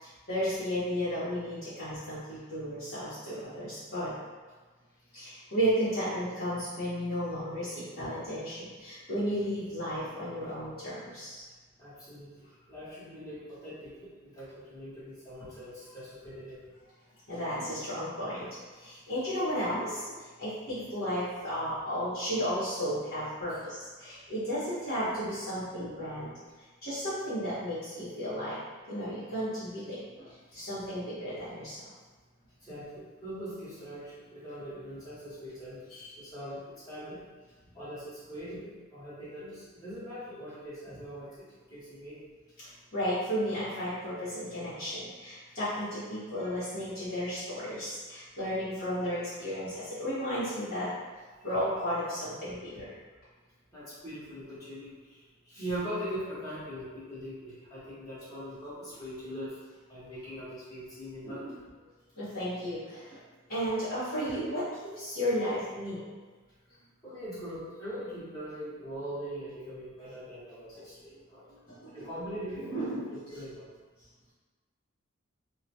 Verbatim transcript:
There's the idea that we need to constantly prove ourselves to others, but real contentment comes when you no longer seek validation, when you live life on your own terms. Absolutely. Life should be like authentic without pretending to be someone else just to fit it in. That's a strong point. And you know what else? I think life uh, all, should also have purpose. It doesn't have to be something grand, just something that makes you feel like, you know, you're contributing to something bigger than yourself. Exactly. Purpose gives direction. Without it, even success feels empty. It's all it's family, or just it's creativity, or helping others. It doesn't matter what it is as long as it gives you meaning. Right? For me, I find purpose in connection, talking to people and listening to their stories, learning from their experiences. It reminds me that we're all part of something bigger. That's beautifully put, J B. You have got the gift of connecting with people deeply. I think that's one of the purpose way to live, by making others feel seen and heard. Uh, Thank you. And uh, for you, what gives your life meaning? For me, it's growth. I want to keep learning, evolving, and becoming better at than I was yesterday. At a competitive way, but fulfilling one.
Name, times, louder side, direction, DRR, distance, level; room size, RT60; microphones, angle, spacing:
voice 1, 0.0-4.1 5.1-11.4 17.3-18.5 18.8-26.4 26.8-28.6 28.9-31.8 35.9-36.1 42.9-50.9 51.4-52.9 61.2-61.5 62.1-63.2 63.5-66.0 71.7-72.0 72.6-73.1, equal, 50° left, -15 dB, 1.2 m, -33 dB
voice 2, 11.8-12.3 12.7-16.6 32.6-37.3 37.7-42.3 46.4-46.5 52.7-52.8 53.7-59.6 59.9-61.5 67.0-71.4 71.9-73.0 73.3-73.7, equal, 20° left, -11 dB, 1.2 m, -41 dB
3.9 x 2.1 x 2.8 m, 1.4 s
head